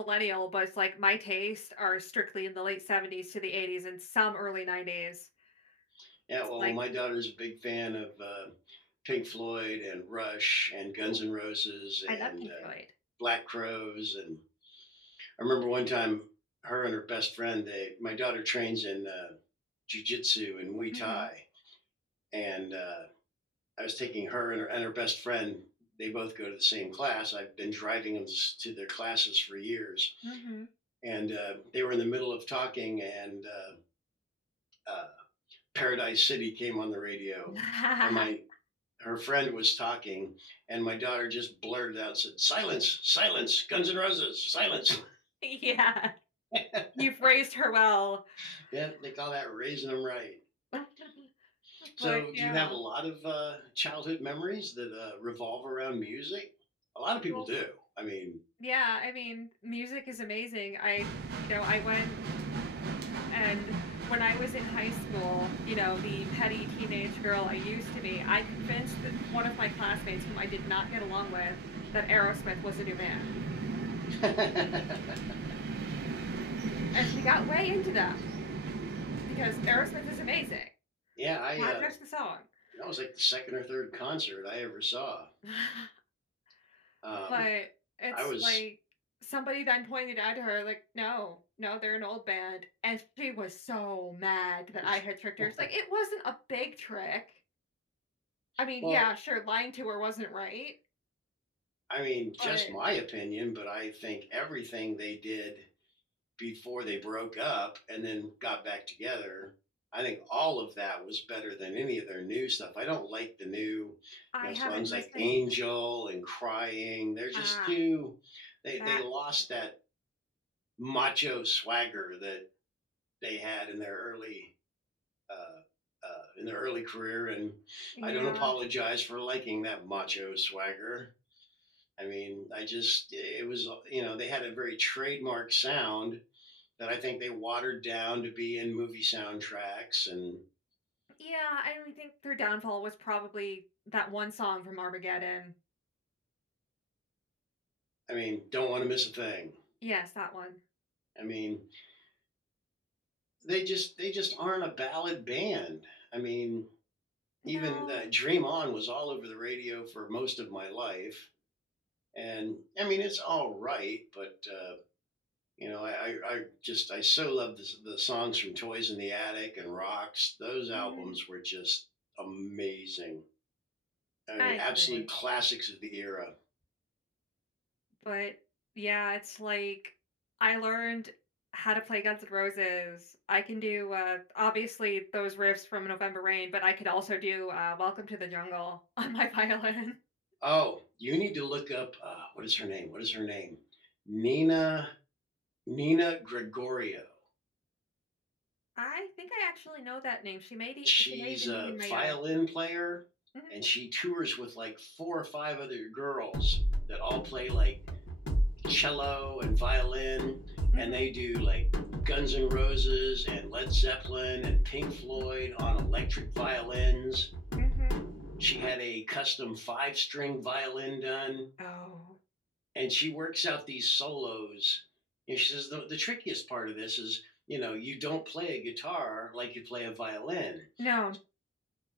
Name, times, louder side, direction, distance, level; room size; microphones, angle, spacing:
voice 1, 0.0-5.1 6.6-6.7 11.0-11.2 12.1-12.8 20.9-21.3 30.2-30.7 37.5-38.3 45.4-46.1 47.0-48.7 50.7-51.3 52.0-52.7 57.3-57.5 58.6-61.1 61.4-62.2 63.0-68.9 69.3-71.5 71.9-73.3 76.9-78.2 79.4-80.7 81.6-82.4 82.7-82.8 85.4-85.9 87.3-87.7 88.0-88.1 88.4-88.7 89.3-97.2 98.6-100.7 102.4-102.7 114.3-115.3 117.3-117.7 118.8-119.0 128.0-128.5 141.2-143.6 143.9-145.5 149.8-150.6 157.5-158.0 170.7-171.2 174.4-174.9 178.1-178.3 178.8-179.8 180.4-181.0 181.5-183.0 183.3-189.9 198.8-200.9 201.2-202.1 203.3-203.5 210.7-211.1 215.1-215.2 217.6-218.0 221.6-222.2 230.8-231.2, left 4 dB, 30° left, 0.4 m, -33 dB
voice 2, 6.0-8.8 9.0-12.7 13.2-14.4 14.6-16.2 16.6-19.4 19.9-21.7 22.3-23.0 23.8-25.6 26.0-30.4 31.0-33.8 34.9-35.1 35.7-38.4 39.0-45.2 46.5-46.8 48.4-50.3 51.6-56.4 56.9-58.4 74.1-75.2 76.9-77.1 81.2-81.9 82.7-85.3 87.0-87.4 88.1-88.6 94.8-95.0 98.8-99.0 101.9-105.6 106.4-109.5 109.9-119.7 120.8-122.4 123.2-124.5 125.3-125.6 126.0-131.1 132.0-140.4 148.1-149.5 151.2-151.9 153.4-156.6 157.5-161.3 162.1-164.7 165.6-171.8 172.2-173.2 174.3-176.3 190.4-193.6 194.1-194.9 195.7-197.1 200.8-203.0 203.5-206.6 206.9-207.7 208.7-210.4 210.8-211.6 212.0-217.3 218.4-221.5 222.7-224.8 225.3-230.9, left 1 dB, 5° left, 0.8 m, -34 dB
sound 1, 61.0-80.6, right 3 dB, 55° right, 0.3 m, -37 dB
sound 2, 206.3-218.7, equal, 70° left, 0.8 m, -30 dB
2.1 x 2.1 x 3.5 m
head